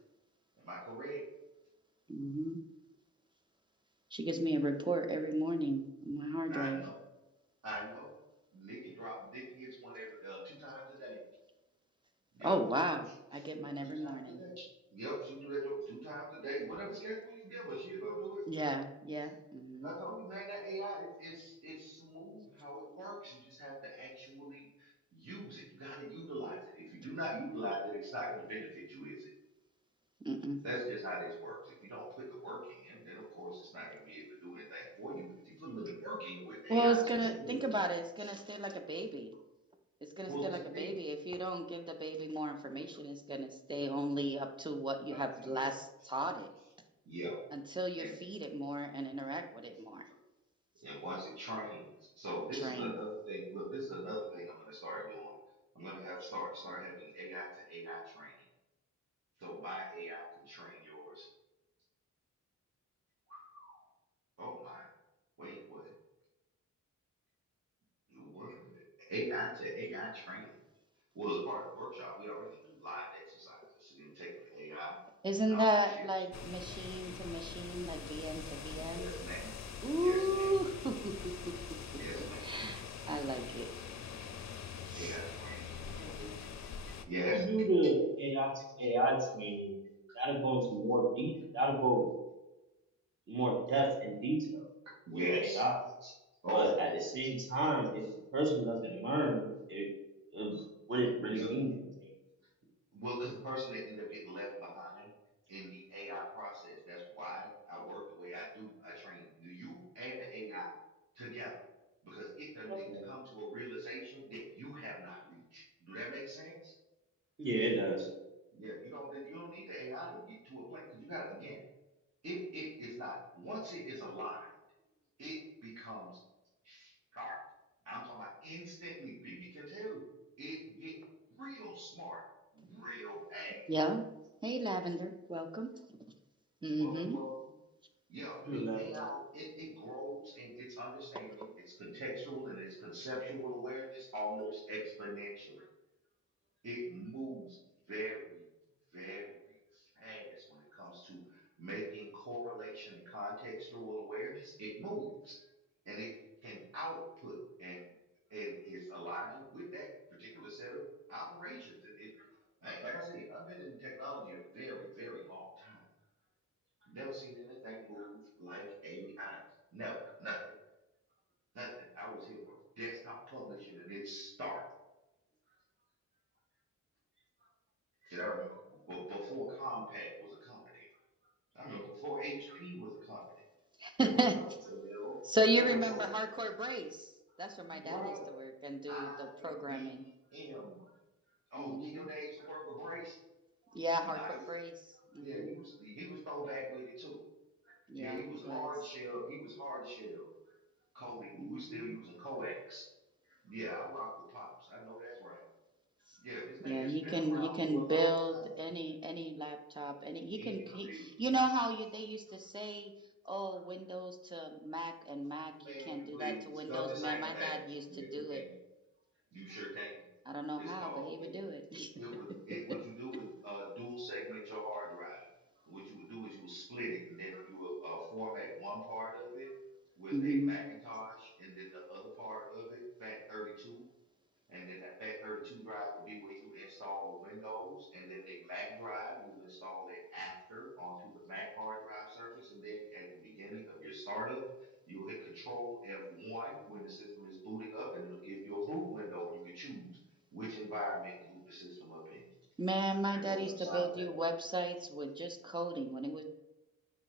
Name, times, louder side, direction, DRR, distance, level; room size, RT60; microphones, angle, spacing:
voice 1, 0.6-1.2 6.5-7.0 7.6-8.1 8.5-11.2 12.3-12.5 13.3-13.5 13.8-18.4 19.8-29.3 30.6-37.6 38.2-38.3 40.3-40.9 45.1-45.7 47.1-47.4 47.9-48.1 50.8-55.4 55.7-58.4 59.4-61.3 63.3-63.8 64.4-64.9 65.4-65.9 68.1-70.5 71.1-75.0 75.4-77.1 78.6-79.5 79.9-80.5 82.0-82.4 84.9-85.6 87.1-87.4 95.1-95.6 96.0-96.1 96.4-97.1 101.3-101.5 102.9-105.1 105.5-110.7 111.1-111.5 112.0-116.7 118.5-121.6 122.2-124.5 125.2-125.4 125.6-126.2 126.6-127.4 127.8-130.0 130.4-130.9 131.4-132.2 132.5-133.6 136.8-137.5 138.1-145.6 146.6-147.6 147.9-148.4 148.9-155.4 155.8-156.1 156.4-157.8 158.3-159.9 160.2-160.8 161.1-162.2 162.6-165.8 166.9-169.4 169.7-169.9 170.2-170.4 171.5-174.6 178.0-178.5 178.9-180.9 181.5-183.2 184.0-185.1 185.5-186.0 187.7-188.3 188.9-189.9 190.3-190.8 191.5-193.2 194.0-194.4 195.2-197.2 198.0-200.3 200.9-202.8 203.4-205.4 206.2-208.5 210.3-211.1 215.5-217.6 217.9-218.6 219.3-220.1 220.5-221.3 221.9-225.3 225.7-229.5 230.0-233.8 234.5-249.9 250.3-252.2 253.1-254.2, right 1 dB, 60° right, -7 dB, 1.3 m, -43 dB
voice 2, 2.1-2.6 4.1-6.8 12.4-14.4 18.5-19.9 30.2-30.6 36.7-39.3 40.0-46.5 47.5-50.1 52.6-53.0 75.2-79.1 79.8-81.8 82.4-82.8 83.1-83.7 84.9-85.2 133.7-134.0 134.4-135.7 136.6-137.2 183.8-184.3 185.2-187.1 187.4-190.1 191.6-192.1 193.7-195.6 197.9-198.7 201.4-201.9 206.6-212.9 213.2-218.5 220.3-221.9 230.1-230.5 252.6-256.2, right 1 dB, 15° right, 6 dB, 0.3 m, -36 dB
sound 1, 76.3-87.1, left 6 dB, 65° left, 0.4 m, -44 dB
voice 3, 85.9-86.3 87.3-89.8 90.1-92.0 93.3-94.6 95.1-95.7 96.5-96.9 97.1-98.0 98.3-99.9 100.3-100.6 100.9-101.7 102.0-102.1 112.7-113.0 117.4-118.1 138.5-139.0, right 1 dB, 40° right, 0 dB, 1.1 m, -33 dB
4.3 x 3.5 x 3.1 m, 0.96 s
wide cardioid pair, 120°, 30 cm